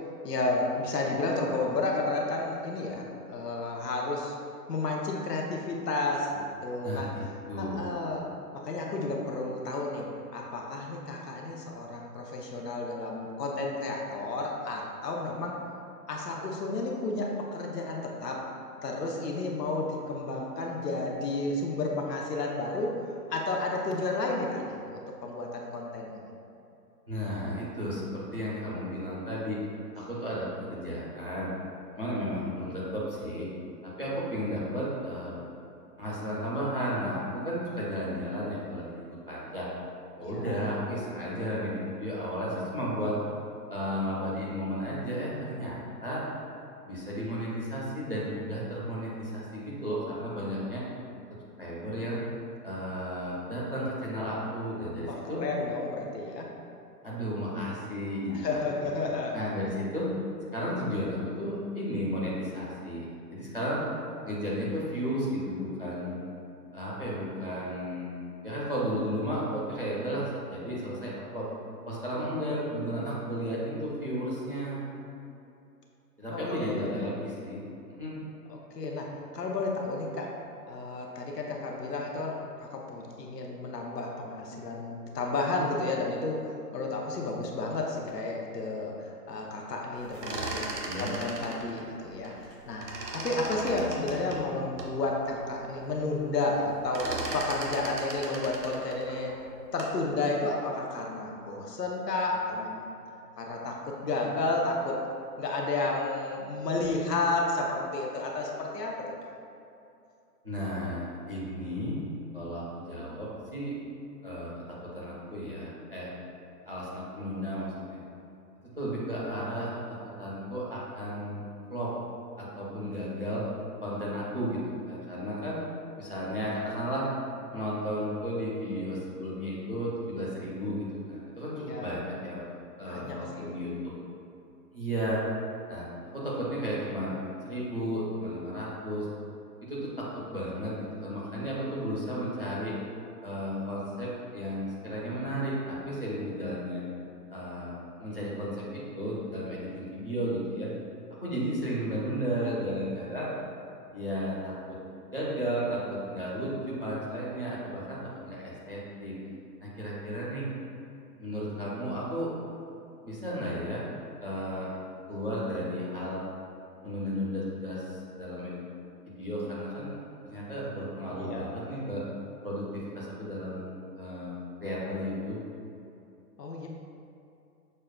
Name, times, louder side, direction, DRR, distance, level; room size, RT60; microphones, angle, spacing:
voice 1, 0.2-4.4 4.7-7.1 7.6-8.3 8.5-15.6 16.1-18.4 18.8-23.0 23.3-26.3 40.2-40.6 55.1-56.5 58.3-59.3 76.3-77.1 78.5-80.4 80.7-90.6 91.0-92.9 93.1-99.3 99.7-102.9 103.4-105.0 105.4-109.3 131.6-132.0 132.8-133.5 171.2-171.5 176.4-176.7, left 2 dB, 75° left, 0 dB, 0.8 m, -32 dB
voice 2, 7.5-7.8 27.1-29.6 29.9-31.6 31.9-33.5 33.8-35.3 36.0-39.7 40.2-43.2 43.7-46.2 46.8-50.8 51.6-52.2 52.6-55.4 57.0-58.8 59.3-60.1 60.5-63.8 64.3-66.2 66.7-71.5 71.9-74.8 76.2-77.6 78.0-78.2 90.8-91.1 110.4-112.0 112.3-113.7 114.2-116.1 116.7-118.0 118.8-121.4 121.7-121.9 122.4-123.4 123.8-125.6 126.0-127.1 127.5-132.5 132.8-133.9 134.7-135.2 135.7-139.1 139.6-142.8 143.2-146.8 147.3-147.7 148.0-150.7 151.2-153.3 153.9-154.8 155.1-159.1 159.6-160.5 161.2-162.3 163.0-163.8 164.2-164.7 165.1-166.2 166.8-168.6 169.1-172.0 172.4-174.3 174.6-175.4, equal, 35° right, -7 dB, 0.5 m, -33 dB
Barn Door creek, 90.0-92.5 92.8-94.9 95.5-95.6 95.8-96.2 96.5-100.0, right 2 dB, 75° right, 0.8 m, -37 dB
6.3 x 2.2 x 2.2 m, 2.6 s
hypercardioid pair, 180°, 49 cm